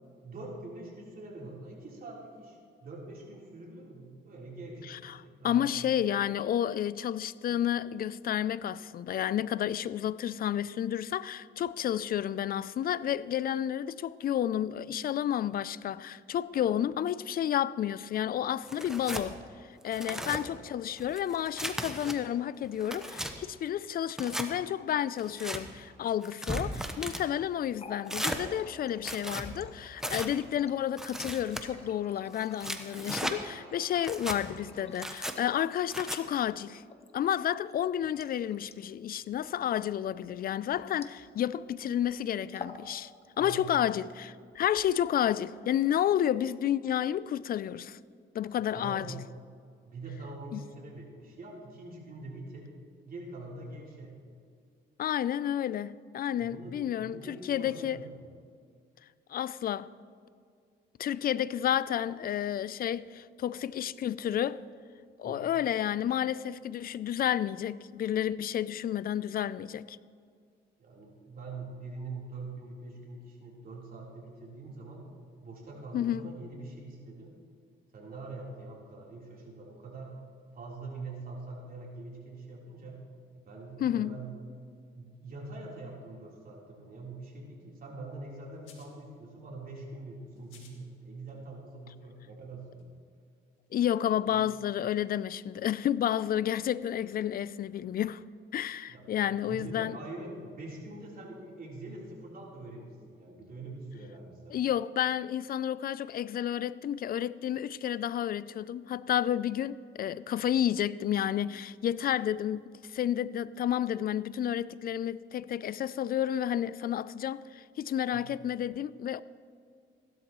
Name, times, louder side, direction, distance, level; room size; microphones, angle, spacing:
voice 1, 0.2-5.7 16.5-16.7 20.0-20.3 43.4-43.8 48.6-49.2 49.8-52.7 53.0-54.1 56.4-58.2 65.2-65.6 70.8-75.1 75.4-77.3 77.9-80.1 80.5-83.0 83.3-84.3 84.9-92.9 94.3-94.4 98.9-99.0 99.3-104.6 118.1-118.3, right 2 dB, 45° right, 3.6 m, -44 dB
voice 2, 4.9-36.8 37.1-43.1 43.4-48.0 48.3-49.2 50.5-50.6 55.0-58.0 59.3-59.9 61.0-64.6 65.2-70.0 75.9-76.3 83.8-84.1 93.7-98.2 98.5-100.0 104.5-119.2, left 10 dB, 50° left, 0.4 m, -31 dB
Tearing, 18.7-19.3 19.8-20.4 21.0-22.2 22.6-23.3 24.1-24.5 25.2-25.6 26.2-27.2 28.1-28.4 29.0-29.5 30.0-30.3 31.0-31.6 32.4-33.4 33.9-34.4 34.9-35.3 35.9-36.2, equal, ahead, 1.0 m, -36 dB
Water tap faucet, 27.6-41.6 41.9-42.1 42.5-42.9 43.2-43.9 44.5-45.3, left 4 dB, 30° left, 1.0 m, -51 dB
sound 1, 88.5-89.0 90.4-90.8 91.2-91.3 92.8-92.9 93.4-95.2, left 6 dB, 90° left, 1.8 m, -60 dB
16.0 x 12.0 x 3.1 m
cardioid pair, 90°, 20 cm